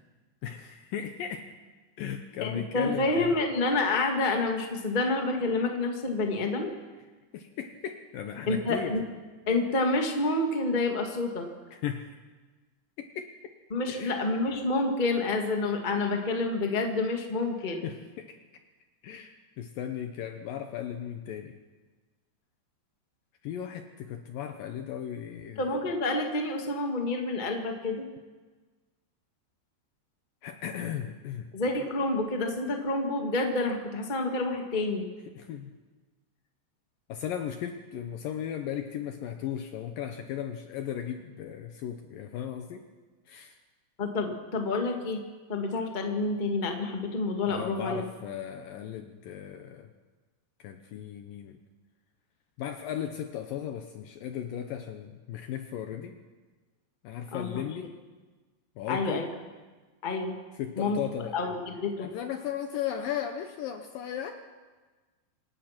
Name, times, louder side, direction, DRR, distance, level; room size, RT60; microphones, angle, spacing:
voice 1, 0.4-1.5 2.0-3.3 7.3-8.9 11.7-12.2 13.0-13.3 13.9-14.2 17.6-18.4 19.0-21.6 23.4-25.7 30.4-31.5 35.4-35.7 37.1-42.8 43.3-43.6 47.5-49.9 50.6-51.6 52.6-56.2 57.0-57.9 58.8-59.3 60.6-61.3 62.0-64.3, left 9 dB, 75° left, 7 dB, 2.1 m, -36 dB
voice 2, 2.4-6.7 8.5-9.0 9.5-11.5 13.7-17.9 25.6-28.1 31.5-35.0 44.0-45.2 45.5-48.0 57.3-57.6 58.8-59.3 60.0-60.4 60.7-61.0 61.3-62.1, left 2 dB, 45° left, 3 dB, 0.6 m, -28 dB
26.5 x 19.5 x 6.0 m, 1.3 s
omnidirectional pair, 5.1 m